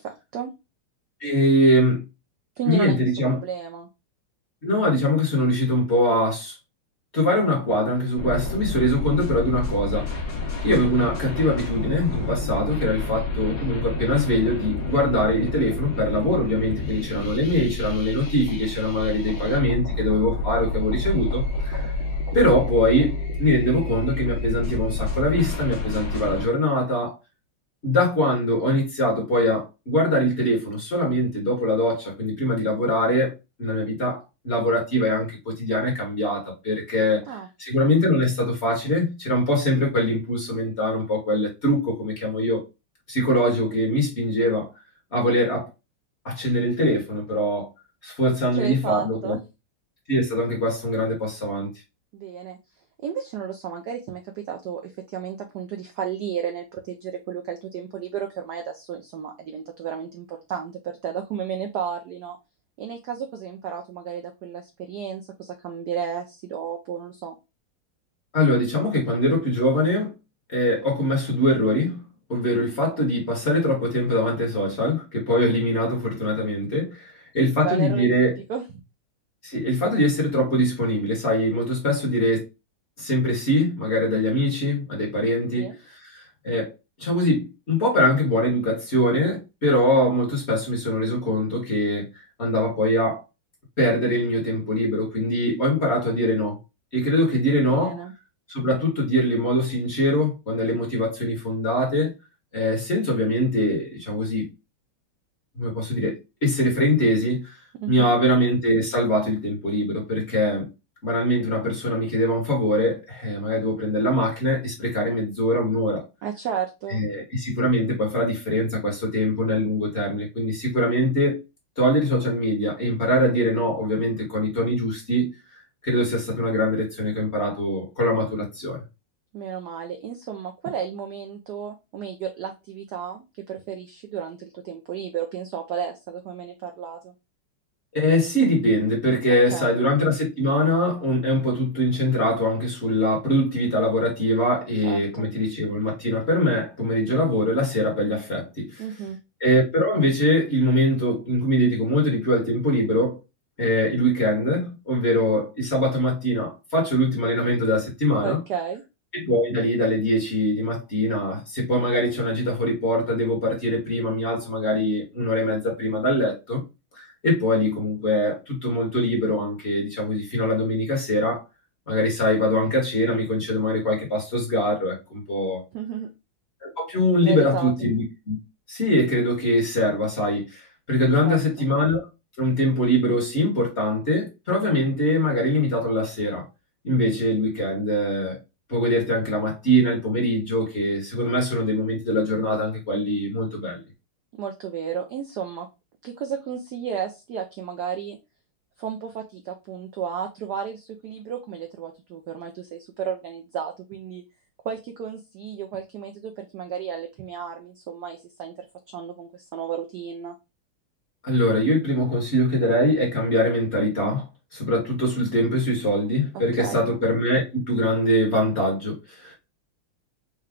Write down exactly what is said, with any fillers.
Perfetto. Ehm, Quindi non è niente questo diciam problema. no, diciamo che sono riuscito un po' a s trovare una quadra anche su questo. Mi son reso conto però di una cosa, che io avevo una cattiva abitudine in passato, che era il fatto, comunque appena sveglio, di guardare il telefono per lavoro ovviamente, quindi c'erano le mail, c'erano le notifiche, c'erano magari dei pagamenti che dovevo fare o che avevo ricevuto, però poi mi rendevo conto che mi appesantiva un sacco la vista, mi appesantiva la giornata. Da quando ho iniziato poi a guardare il telefono solamente dopo la doccia, quindi prima di lavorare, la mia vita lavorativa e anche quotidiana è cambiata, perché Ah, sicuramente non è stato facile, c'era un po' sempre quell'impulso mentale, un po' quel trucco, come chiamo io, psicologico che mi spingeva a voler a accendere il telefono, però ce sforzandomi l'hai di farlo poi fatta? sì, è stato anche questo un grande passo avanti. Bene. E invece non lo so, magari ti è mai capitato effettivamente appunto di fallire nel proteggere quello che è il tuo tempo libero, che ormai adesso insomma è diventato veramente importante per te da come me ne parli, no? E nel caso cosa hai imparato magari da quella esperienza, cosa cambieresti dopo, non lo so. Allora, diciamo che quando ero più giovane, ehm, ho commesso due errori, ovvero il fatto di passare troppo tempo davanti ai social, che poi ho eliminato fortunatamente, e il Beh, fatto un di errore dire tipico. sì, e il fatto di essere troppo disponibile, sai, molto spesso dire sempre sì, magari a degli amici, a dei parenti, Sì, ehm, diciamo così, un po' per anche buona educazione, però molto spesso mi sono reso conto che andava poi a perdere il mio tempo libero, quindi ho imparato a dire no. E credo che dire no, bene. soprattutto dirlo in modo sincero, con delle motivazioni fondate, ehm, senza ovviamente, diciamo così, come posso dire, essere fraintesi, mi ha Mh-mh. veramente salvato il tempo libero, perché banalmente una persona mi chiedeva un favore, eh, magari dovevo prendere la macchina e sprecare mezz'ora, un' ora. Eh certo. Ehm, e sicuramente poi fa la differenza questo tempo nel lungo termine. Quindi sicuramente togliere i social media e imparare a dire no, ovviamente con i toni giusti, credo sia stata una grande lezione che ho imparato con la maturazione. Meno male. Insomma, qual è il momento, o meglio, l'attività che preferisci durante il tuo tempo libero? Penso a palestra, da come me ne hai parlato. Ehm, sì, dipende, perché sai Okay, durante la settimana un è un po' tutto incentrato anche sulla produttività lavorativa e, come certo. ti dicevo, il mattino per me, pomeriggio lavoro e la sera per gli affetti. Mh-mh. Ehm, però invece il momento in cui mi dedico molto di più al tempo libero è il weekend, ovvero il sabato mattina faccio l'ultimo allenamento della settimana Okay. e poi da lì, dalle dieci di mattina, se poi magari c'è una gita fuori porta, devo partire prima, mi alzo magari un' ora e mezza prima dal letto e poi lì comunque è tutto molto libero anche, diciamo così, fino alla domenica sera. Magari sai, vado anche a cena, mi concedo magari qualche pasto sgarro, ecco un po' è un po' più un libera tutti il Meritato. weekend. Sì, e credo che serva, sai, perché durante la Certo. settimana è un tempo libero sì importante, però ovviamente magari limitato alla sera. Invece il weekend eh, puoi goderti anche la mattina, il pomeriggio, che secondo me sono dei momenti della giornata anche quelli molto belli. Molto vero. Insomma, che cosa consiglieresti a chi magari fa un po' fatica, appunto, a trovare il suo equilibrio come l'hai trovato tu, che ormai tu sei super organizzato, quindi qualche consiglio, qualche metodo per chi magari è alle prime armi, insomma, e si sta interfacciando con questa nuova routine? Allora, io il primo consiglio che darei è cambiare mentalità, soprattutto sul tempo e sui soldi, perché è Okay, stato per me il più grande vantaggio.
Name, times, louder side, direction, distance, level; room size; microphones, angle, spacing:
voice 1, 0.0-0.5 2.6-3.0 3.3-3.9 19.5-19.7 37.3-37.5 48.6-49.4 52.1-52.6 53.0-62.4 62.8-67.4 77.6-78.6 85.6-85.8 97.7-98.1 107.8-108.1 116.2-117.0 129.3-137.1 139.3-139.7 144.8-145.3 148.8-149.2 158.2-158.8 175.7-176.1 177.2-177.7 181.2-181.7 194.4-195.7 196.0-198.2 198.8-204.2 204.6-208.5 208.9-210.3 216.5-216.8, right 8 dB, 75° right, 0.9 m, -32 dB
voice 2, 1.2-2.0 2.7-3.4 4.6-6.6 7.1-10.2 10.6-21.9 22.3-23.1 23.4-27.2 27.8-33.3 33.6-42.6 43.1-44.7 45.1-45.7 46.2-47.7 48.0-49.4 50.1-51.7 68.3-70.1 70.5-72.0 72.3-78.3 79.4-82.5 83.0-85.8 86.0-86.7 87.0-92.1 92.4-93.2 93.8-96.6 96.9-98.0 98.5-102.1 102.5-104.5 105.6-107.6 107.9-110.7 111.0-116.0 116.9-121.4 121.8-125.3 125.8-128.8 137.9-148.8 149.4-153.2 153.6-158.4 159.2-166.6 167.0-171.4 171.9-175.6 176.6-178.4 178.7-182.1 182.4-186.4 186.8-188.4 188.7-193.8 211.2-214.2 214.5-219.3, left 1 dB, 35° left, 1.3 m, -23 dB
sound 1, 8.2-26.4, left 3 dB, 55° left, 1.6 m, -29 dB
4.7 x 2.2 x 3.5 m
omnidirectional pair, 2.3 m